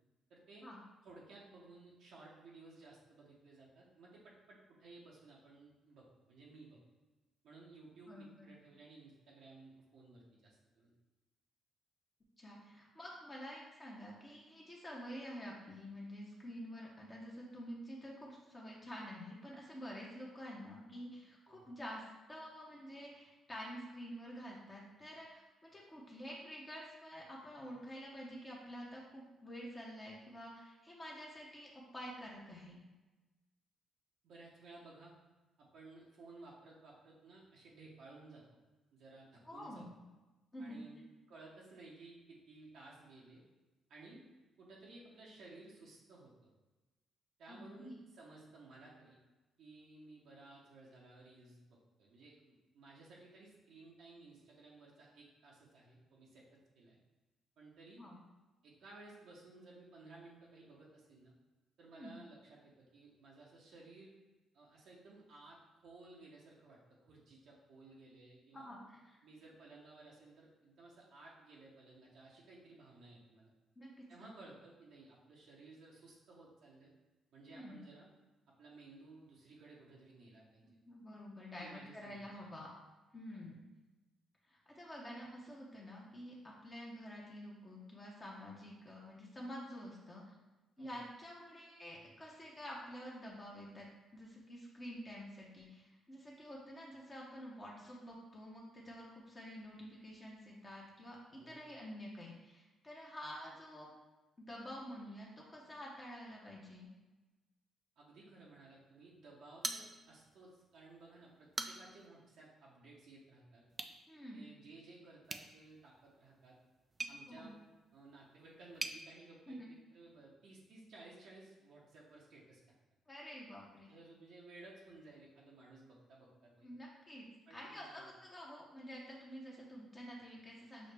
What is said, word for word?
तर ते हां. थोडक्यात बघून शॉर्ट व्हिडिओज जास्त बघितले जातात. मग ते पटपट कुठेही बसून आपण बघतो. म्हणजे मी बघतो. म्हणून YouTube मी बरोबर. तिकडे ठेवले आणि Instagram फोनवरती जास्त करून. छान. मग मला एक सांगा, की ही जी सवय आहे आपली म्हणजे स्क्रीनवर आता जसं तुमची तर खूप सवय छान आहे. पण असे बरेच लोकं आहे ना, की हो. खूप जास्त म्हणजे टाईम स्क्रीनवर घालतात. तर म्हणजे कुठल्या ट्रिगर्सवर आपण ओळखायला पाहिजे, की आपला आता खूप वेळ चाललाय किंवा हे माझ्यासाठी अपायकारक आहे? बऱ्याच वेळा बघा, आपण फोन वापरत-वापरत ना असे ढेपाळून जातो. जरा थकून हो. जातो हं, हं. आणि कळतच नाही, की किती तास गेले आणि कुठेतरी आपलं शरीर सुस्त होतं. त्यावरून अगदी. समजतं मला तरी, की मी बराच वेळ झाला रील्स बघतोय. म्हणजे एक माझ्यासाठी तरी स्क्रीन टाईम Instagramवरचा एक तासच आहे. तो मी सेटच केलाय. पण तरी हां. एका वेळेस बसून जर मी पंधरा मिनिटं काही बघत असेन ना, तर हं. मला लक्षात येतं, की माझं असं शरीर अ, असं एकदम आत खोल गेल्यासारखं वाटतं. खुर्चीच्या खोल गेले किंवा हां. मी जर पलंगावर असेन, तर एकदम असं आत गेलंय पलंगाच्या, अशी काहीतरी भावना येते मला. नक्कीच, तेव्हा नक्कीच. कळतं, की नाही आपलं शरीर जर सुस्त होत चाललंय, म्हणजे हं. आपण जरा आपला मेंदू दुसरीकडे कुठेतरी नेला पाहिजे. बरोबर ही डायव्हर्ट माझी करायला समजूत आहे. हवा. हं. हं. आता बघा ना, असं होतं ना, की आपल्या घरातले लोकं किंवा सामाजिक अ, म्हणजे समाज जो असतो, हो. याच्यामुळे कसे काय आपल्यावर दबाव येतात, जसं की स्क्रीन टाईमसाठी. जसं की होतं ना, जसं आपण WhatsApp बघतो, मग त्याच्यावर खूप सारे नोटिफिकेशन्स येतात किंवा हो. इतरही अन्य काही. तर हा जो दबाव म्हणूया, तो कसा हाताळायला पाहिजे? अगदी खरं म्हणालात तुम्ही. दबाव तर असतोच. कारण बघा ना, प्रत्येकाचे WhatsApp अपडेट्स येत राहतात. हं. ते जे, जे करतात ते टाकत राहतात. आमच्या हो. अ, नातेवाईकांमधली काही लोकं आहेत, ते तर ब तीस तीस, चाळीस चाळीस WhatsAppवर स्टेटस टाकतात. अरे बापरे! तर म्हणजे वेडच होऊन जाईल एखादा माणूस बघता-बघता ते. नक्कीच. पण आणि असं हो. होतं का हो, म्हणजे आता तुम्ही जसं तुमच्या नातेवाईकाचं सांगितलं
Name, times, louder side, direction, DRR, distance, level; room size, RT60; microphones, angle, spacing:
voice 1, 0.3-0.7 1.0-6.8 7.4-10.9 21.5-21.7 34.2-35.1 35.6-38.4 38.9-39.8 40.6-41.0 41.3-43.4 43.9-44.2 44.6-46.5 47.4-49.2 49.6-57.0 57.6-58.0 58.6-61.3 61.8-64.1 64.5-68.7 69.2-73.5 74.1-76.9 77.3-78.1 78.6-80.6 81.4-82.5 83.3-83.5 90.8-90.9 101.3-101.7 108.0-113.6 114.3-116.6 117.1-117.6 117.9-119.6 119.9-122.6 123.9-126.7 127.5-128.1, right 3 dB, 70° right, -4 dB, 0.9 m, -57 dB
voice 2, 8.1-8.5 12.4-32.8 39.4-39.9 40.5-41.0 47.5-47.9 58.0-58.2 61.9-62.2 68.5-69.2 73.8-74.0 77.5-77.8 80.6-82.8 83.1-83.6 84.5-90.2 90.8-103.9 104.4-106.9 114.1-114.5 117.3-117.5 119.5-119.7 123.1-123.9 126.6-130.9, equal, 25° left, -4 dB, 0.8 m, -49 dB
sound 1, 109.6-110.4 110.7-110.8 111.3-112.1 113.7-114.0 115.2-119.0, right 3 dB, 25° right, 0.3 m, -45 dB
6.2 x 2.1 x 3.3 m, 1.1 s
cardioid pair, 90°, 0 cm